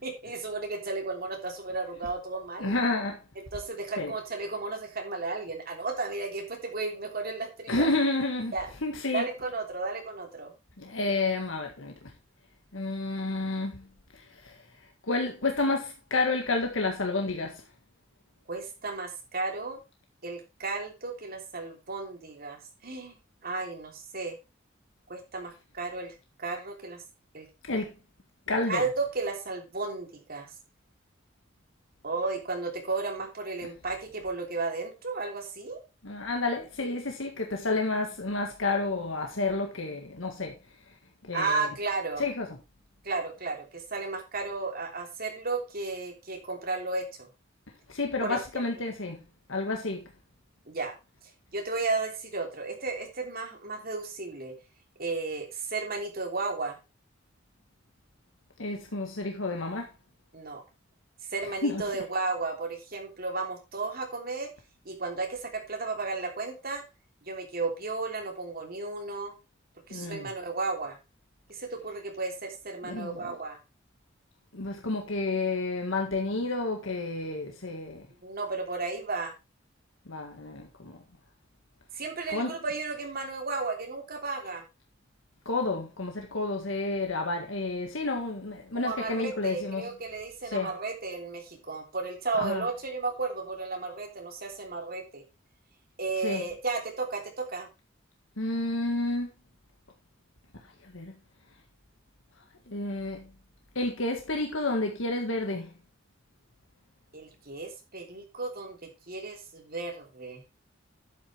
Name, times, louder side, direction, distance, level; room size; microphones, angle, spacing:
voice 1, 0.0-2.7 3.5-7.9 8.5-8.7 9.1-10.5 18.5-19.8 20.2-24.4 25.1-26.1 26.4-27.0 27.3-27.5 28.7-30.5 32.0-35.8 41.3-42.2 43.0-47.3 48.2-48.4 50.7-50.9 51.5-54.5 55.0-56.8 60.3-60.6 61.3-64.5 64.8-66.8 67.2-69.3 69.9-71.0 71.5-73.6 78.2-79.3 82.0-84.6 88.7-95.2 96.0-97.7 107.1-110.4, right 3 dB, 50° right, 3.2 m, -34 dB
voice 2, 2.6-3.2 4.0-4.1 7.7-8.5 8.8-9.3 10.8-11.9 12.7-13.9 14.1-14.6 15.1-17.6 27.7-27.9 28.5-28.8 36.0-40.5 41.2-41.7 42.2-42.5 47.9-49.2 49.5-50.0 58.6-59.9 61.6-61.8 69.9-70.3 72.8-73.3 74.5-78.0 80.1-81.0 82.3-82.6 85.5-89.9 90.5-90.7 92.4-92.7 96.2-96.4 98.4-99.3 100.8-101.1 102.7-103.3 103.8-105.7, left 2 dB, 80° left, 1.8 m, -30 dB
11.0 x 8.2 x 3.4 m
head